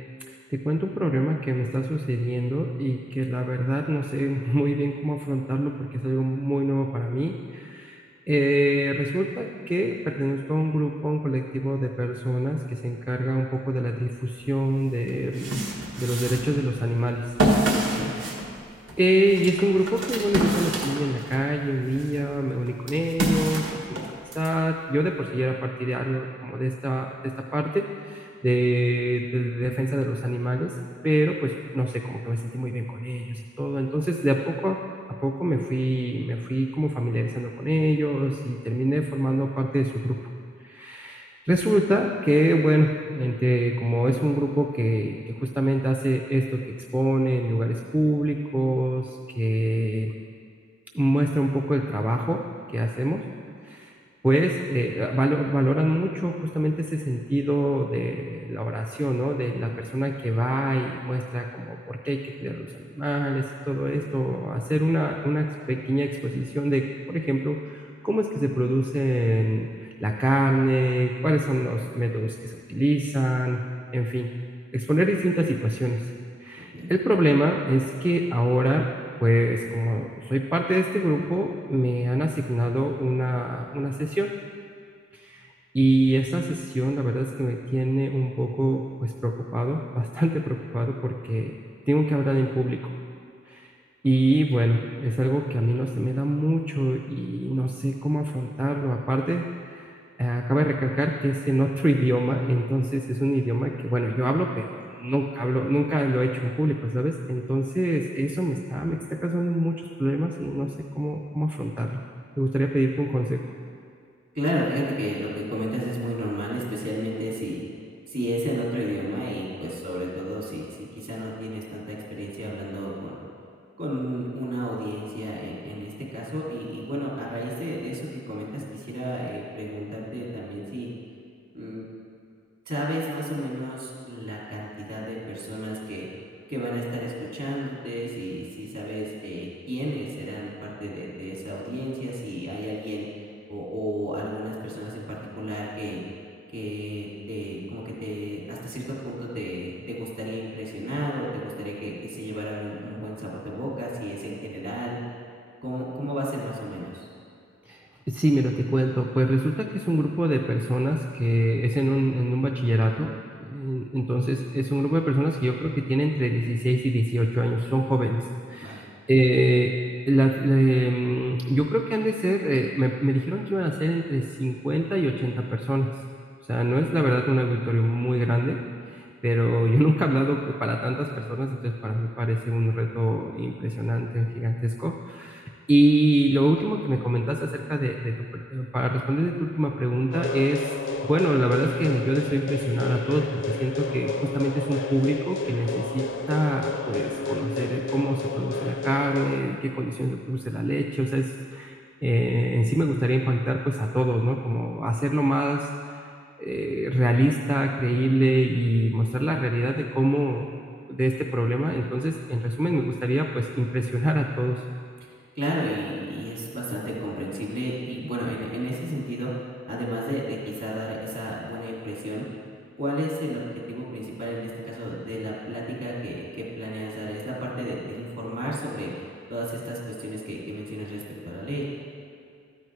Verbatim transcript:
Te cuento un problema que me está sucediendo y que la verdad no sé muy bien cómo afrontarlo porque es algo muy nuevo para mí. Eh, resulta que pertenezco a un grupo, a un colectivo de personas que se encarga un poco de la difusión de, de los derechos de los animales. Eh, y es un grupo que, bueno, yo conocí en la calle un día, me uní con ellos, hicimos amistad. Yo de por sí ya era partidario como de esta, de esta parte de, de defensa de los animales, pero pues no sé, como que me sentí muy bien con ellos y todo. Entonces de a poco a poco me fui, me fui como familiarizando con ellos y terminé formando parte de su grupo. Resulta que, bueno, entre, como es un grupo que, que justamente hace esto, que expone en lugares públicos, que muestra un poco el trabajo que hacemos, pues eh, valo- valoran mucho justamente ese sentido de la oración, ¿no? De la persona que va y muestra como por qué hay que cuidar los animales y todo esto, hacer una, una ex- pequeña exposición de, por ejemplo, cómo es que se produce la carne, cuáles son los métodos que se utilizan, en fin, exponer distintas situaciones. El problema es que ahora, pues como soy parte de este grupo, me han asignado una, una sesión y esa sesión la verdad es que me tiene un poco pues preocupado, bastante preocupado porque tengo que hablar en público. Y bueno, es algo que a mí no se me da mucho y no sé cómo afrontarlo. Aparte, eh, acaba de recalcar que es en otro idioma, entonces es un idioma que, bueno, yo hablo, pero nunca hablo, nunca lo he hecho en público, ¿sabes? Entonces eso me está, me está causando muchos problemas y no sé cómo, cómo afrontarlo. Me gustaría pedirte un consejo. Claro, fíjate que lo que comentas es muy normal, especialmente si, si es en otro idioma y pues sobre todo si, si quizá no tienes tanta experiencia hablando con, con una audiencia en, en este caso. Y, y bueno, a raíz de, de eso que comentas, quisiera eh, preguntarte también si mm, sabes más o menos la cantidad de personas que, que van a estar escuchándote, si, si sabes eh, quiénes serán parte de, de esa audiencia, si hay alguien o, o algunas personas en particular que, que te, como que te, hasta cierto punto te, te gustaría impresionar o te gustaría que, que se llevaran un, un buen sabor de boca, si es en general, ¿cómo, cómo va a ser más o menos? Sí, mira, te cuento. Pues resulta que es un grupo de personas que es en un, en un bachillerato. en- Entonces, es un grupo de personas que yo creo que tienen entre dieciséis y dieciocho años, son jóvenes. Vale. Eh, las- le- mm, yo creo que han de ser, eh, me, me dijeron que iban a ser entre cincuenta y ochenta personas. O sea, no es la verdad un auditorio muy grande, pero yo nunca he hablado para tantas personas, entonces para mí parece un reto impresionante, gigantesco. Y lo último que me comentaste acerca de, de tu, pre- para responder tu última pregunta es, bueno, la verdad es que yo les estoy impresionado a todos porque siento que justamente es un público que necesita, pues, conocer cómo se produce la carne, en qué condiciones se produce la leche, o sea, es, eh, en sí me gustaría impactar, pues, a todos, ¿no? Como hacerlo más eh, realista, creíble y mostrar la realidad de cómo, de este problema. Entonces, en resumen, me gustaría, pues, impresionar a todos. Claro, y, y es bastante comprensible. Y bueno, en, en ese sentido, además de, de quizá dar esa buena impresión, ¿cuál es el objetivo principal en este caso de la plática que, que planeas dar? ¿Es la parte de, de informar sobre todas estas cuestiones que, que mencionas respecto a la ley?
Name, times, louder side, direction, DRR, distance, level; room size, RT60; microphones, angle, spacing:
voice 1, 0.3-8.0 8.3-15.6 16.0-17.3 17.9-18.2 19.0-23.8 24.3-30.7 31.0-34.8 35.2-40.2 40.6-49.1 49.3-50.1 50.9-52.4 52.7-53.2 53.6-53.9 54.2-73.6 73.9-74.3 74.7-76.0 76.4-78.9 79.2-84.3 85.1-85.5 85.7-91.5 91.9-92.8 93.5-93.7 94.0-112.0 112.4-113.4 157.7-168.2 168.5-169.7 170.1-175.9 176.5-178.6 178.9-190.7 191.0-201.8 202.0-206.0 206.4-210.5 210.9-214.6, equal, 10° right, 0 dB, 0.4 m, -25 dB
sound 1, 14.5-14.6 15.1-21.5 21.9-24.5, right 1 dB, 70° right, 1.3 m, -27 dB
voice 2, 114.3-117.6 118.1-123.2 123.8-130.9 131.5-131.9 132.7-136.1 136.5-143.0 143.5-146.0 146.5-155.0 155.6-157.1 165.1-165.2 168.6-168.8 215.3-219.3 219.7-222.3 222.8-223.4 223.7-231.7, equal, 50° right, -4 dB, 2.5 m, -32 dB
sound 2, 190.1-199.4, left 3 dB, 65° left, 0.5 m, -30 dB
13.0 x 9.2 x 3.3 m, 2.3 s
head